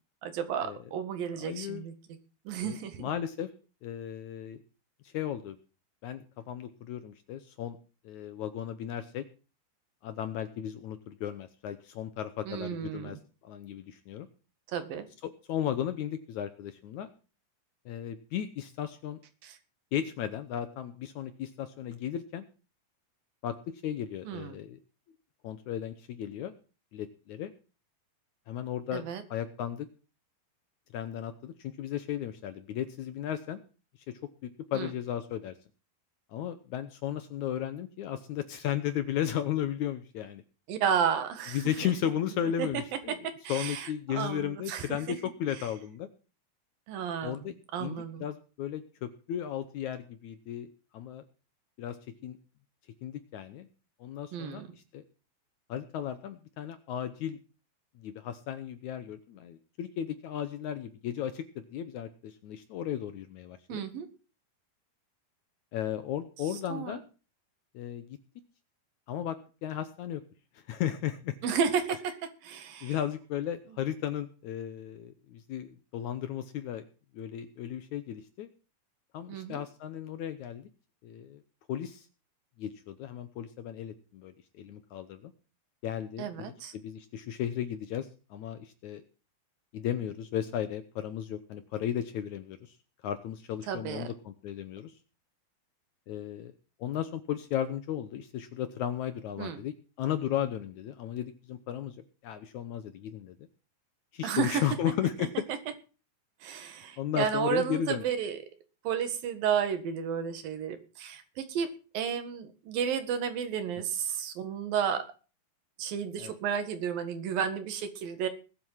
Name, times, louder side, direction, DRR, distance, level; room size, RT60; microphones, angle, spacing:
voice 1, 0.2-1.9 2.4-3.1 12.5-13.2 14.7-15.1 19.4-19.6 24.2-24.6 28.9-29.2 34.7-34.9 40.7-41.9 42.6-42.7 43.4-44.9 46.9-47.4 47.7-48.3 54.3-54.7 63.7-64.1 66.7-67.0 71.4-72.1 72.4-72.9 79.3-79.6 86.2-86.7 93.7-94.1 99.4-99.6 104.2-104.7 106.4-108.4 108.8-111.7 111.9-115.0 115.8-118.3, right 8 dB, 70° right, 9 dB, 3.4 m, -32 dB
voice 2, 1.4-1.9 2.6-3.5 3.8-4.6 5.0-5.6 6.0-7.8 8.0-9.2 10.0-13.2 13.4-14.3 15.2-17.1 17.9-19.2 19.9-22.5 23.4-24.8 25.4-26.5 26.9-27.5 28.5-29.0 29.3-29.9 30.9-33.6 34.1-35.5 36.3-40.4 41.5-43.2 43.5-46.1 47.2-47.5 47.8-51.2 51.8-52.0 52.2-52.4 53.0-53.7 54.0-54.6 54.9-55.0 55.7-57.4 58.0-63.8 65.7-67.0 67.7-68.2 69.1-70.2 70.7-71.4 72.8-76.8 77.1-78.5 79.1-80.7 81.0-81.4 81.7-82.1 82.6-85.3 85.8-89.0 89.7-92.7 93.0-94.9 96.1-96.5 96.8-102.0 102.2-103.5 104.1-105.4 106.5-106.7 107.0-108.1 116.2-116.3, left 10 dB, 75° left, 11 dB, 1.8 m, -35 dB
20.5 x 7.8 x 5.7 m, 0.35 s
omnidirectional pair, 4.4 m